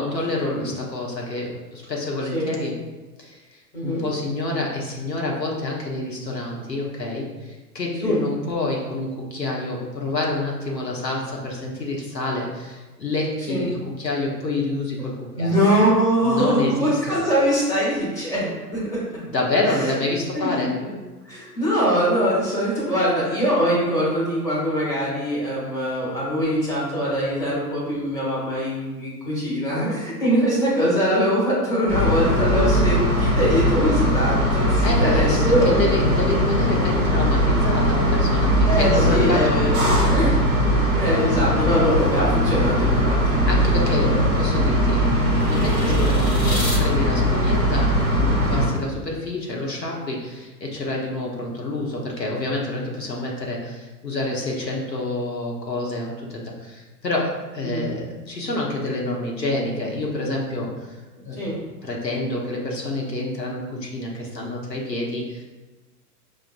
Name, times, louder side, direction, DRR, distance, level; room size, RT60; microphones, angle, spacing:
voice 1, 0.0-2.7 3.1-3.4 3.8-15.6 16.2-17.0 19.3-20.7 34.8-40.0 43.5-45.1 45.4-60.7 61.2-65.4, left 2 dB, 85° left, -2 dB, 0.9 m, -27 dB
voice 2, 15.3-19.0 20.3-20.9 21.2-36.2 38.6-40.3 40.9-43.4 44.0-44.3 45.8-46.0 57.6-57.9 61.4-61.5, equal, 5° left, -8 dB, 1.0 m, -23 dB
sound 1, 31.9-48.7, equal, 10° right, 0.5 m, -20 dB
sound 2, 43.9-46.8, left 1 dB, 60° left, 1.3 m, -33 dB
5.7 x 2.1 x 2.5 m, 1.2 s
figure-of-eight pair, 105°, 49 cm